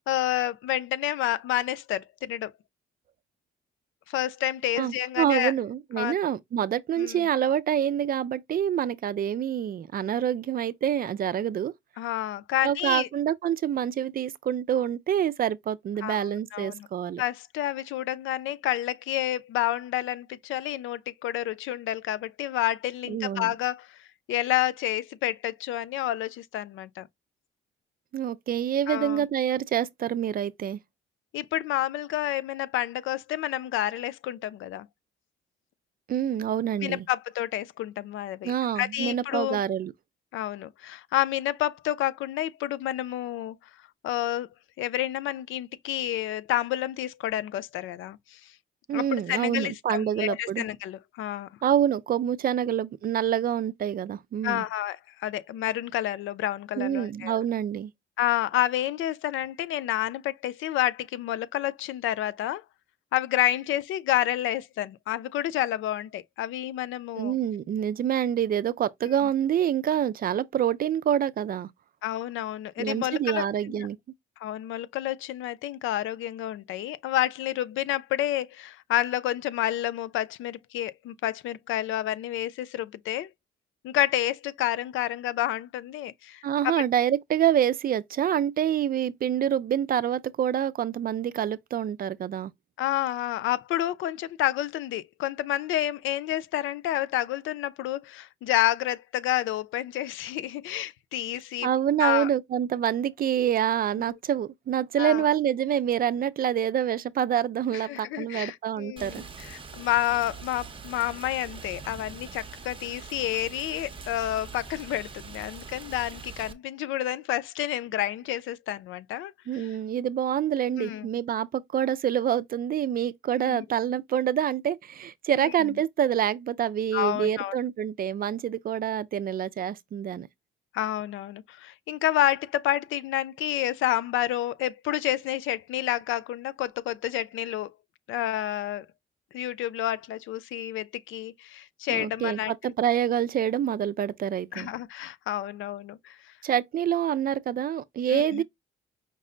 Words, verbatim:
ఆహ్, వెంటనే మా మానేస్తారు తినడం. ఫస్ట్ టైమ్ ఆ! టేస్ట్ చేయంగానే అవును. అయినా ఆహ్, మొదటి నుంచి హ్మ్. అలవాటయింది గాబట్టి, మనకదేమీ అనారోగ్యం అయితే జరగదు. ఆ! అవి కానీ కాకుండా కొంచెం మంచివి తీసుకుంటూ ఉంటే సరిపోతుంది. బ్యాలెన్స్ అవునవును. చేసుకోవాలి. ఫస్ట్ అవి చూడంగానే కళ్ళకి బావుండాలనిపించాలి, నోటికి కూడా రుచి ఉండాలి కాబట్టి వాటిల్ని ఇంకా అవును. బాగా ఎలా చేసి పెట్టొచ్చు అని ఆలోచిస్తా అనమాట. ఓకే. ఏ ఆ! విధంగా తయారు చేస్తారు మీరైతే? ఇప్పుడు మామూలుగా ఏమైనా పండగొస్తే మనం గారెలేసుకుంటాం గదా! హ్మ్. అవునండి. మినపప్పుతోటేసుకుంటాం అవి. ఆ! అది ఇప్పుడు మినప గారెలు. అవును. ఆ మినపప్పుతో కాకుండా ఇప్పుడు మనము ఆహ్, ఎవరైనా మనకి ఇంటికి తాంబూలం తీసుకోవడానికొస్తారు గదా! అప్పుడు హ్మ్. అవును. శనగలిస్తాం. ఎర్ర పండుగలప్పుడు. శనగలు. ఆ! అవును. కొమ్ము శనగలు నల్లగా ఉంటాయి గదా! హ్మ్. ఆహా! అదే మెరూన్ కలర్‌లో, బ్రౌన్ కలర్‌లో హ్మ్. ఉంటాయి గదా! అవునండి. ఆ! అవేం చేస్తానంటే నేను నానబెట్టేసి వాటికి మొలకలొచ్చిన తర్వాత అవి గ్రైండ్ చేసి గారెల్లో ఏస్తాను. అవి కూడా చాలా బావుంటాయి. అవి మనము హ్మ్. నిజమే అండి. ఇదేదో కొత్తగా హ్మ్. ఉంది. ఇంకా చాలా ప్రోటీన్ కూడా కదా! అవునవును. ఇది మంచిది మొలకలొచ్చిన ఆరోగ్యానికి. అవును. మొలకలొచ్చినవయితే ఇంకా ఆరోగ్యంగా ఉంటాయి. వాటిని రుబ్బినప్పుడే అందులో కొంచెం అల్లము, పచ్చిమిరపకి పచ్చిమిరపకాయలు అవన్నీ వేసేసి రుబ్బితే ఇంకా టేస్ట్ కారం కారంగా బావుంటుంది. ఆహా! కాబట్టి డైరెక్ట్‌గా వేసియచ్చా? అంటే ఇవి పిండి రుబ్బిన తర్వాత కూడా కొంతమంది కలుపుతూ ఉంటారు కదా! ఆ! ఆ! అప్పుడు కొంచెం తగులుతుంది. కొంతమంది ఏం ఏం జేస్తారంటే అవి తగులుతున్నప్పుడు జాగ్రత్తగా అది ఓపెన్ చేసి తీసి ఆ! అవునవును. కొంతమందికి ఆ! నచ్చవు. నచ్చలేని ఆ! వాళ్ళు నిజమే మీరన్నట్లు అదేదో విష పదార్థంలా పక్కన పెడతా హ్మ్. ఉంటారు. మా మా మా అమ్మాయి అంతే. అవన్నీ చక్కగా తీసి ఏరి ఆహ్, పక్కన పెడుతుంది. అందుకని దానికి కనిపించకూడదని ఫస్టే నేను గ్రైండ్ చేసేస్తా అనమాట. హ్మ్. ఇది బావుందిలెండి. హ్మ్. మీ పాపకు కూడా సులువవుతుంది. మీకు కూడా హ్మ్. తలనొప్పుండదు. అంటే హ్మ్. చిరాకనిపిస్తది లేకపోతే అవి అవునవును. వేరుతుంటుంటే. మంచిది కూడా తినేలా చేస్తుంది అని. అవునవును. ఇంకా వాటితో పాటు తినడానికి సాంబారో, ఎప్పుడు చేసిన చట్నీలాగా కాకుండా కొత్త కొత్త చట్నీలు ఆహ్, యూట్యూబ్‌లో అట్లా చూసి వెతికి చేయడం ఓకే. కొత్త అలాంటివి ప్రయోగాలు చేయడం మొదలు పెడతారయితే. అవునవును. చట్నీలో అన్నారు కదా! హ్మ్. ఏది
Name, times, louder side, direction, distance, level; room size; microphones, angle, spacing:
voice 1, 0.1-2.5 4.1-5.5 6.0-6.2 7.0-7.3 12.0-13.1 16.0-16.9 17.2-24.0 24.3-27.1 28.9-29.3 31.3-34.9 36.8-39.6 40.3-43.6 44.0-44.5 44.8-48.5 48.9-51.5 54.4-57.4 58.2-62.6 63.1-67.4 72.0-73.9 74.4-83.3 83.8-86.7 92.8-101.7 102.0-102.3 105.0-105.3 107.7-119.7 120.7-121.1 123.4-123.6 125.4-125.7 126.9-127.6 130.7-137.7 138.1-138.9 139.3-142.7 144.5-146.2 148.1-148.4, left 13 dB, 80° left, 0.5 m, -29 dB
voice 2, 4.8-11.7 12.6-17.2 23.1-23.5 28.1-30.8 36.1-37.0 38.4-39.9 48.9-50.6 51.6-54.6 56.8-57.9 67.2-71.7 72.8-74.0 86.4-92.5 101.6-109.2 119.5-130.3 141.9-144.7 146.4-148.4, right 10 dB, 45° right, 0.4 m, -27 dB
Rain, 109.0-116.5, right 5 dB, 25° right, 0.8 m, -43 dB
5.3 x 2.1 x 3.7 m
cardioid pair, 90°, 20 cm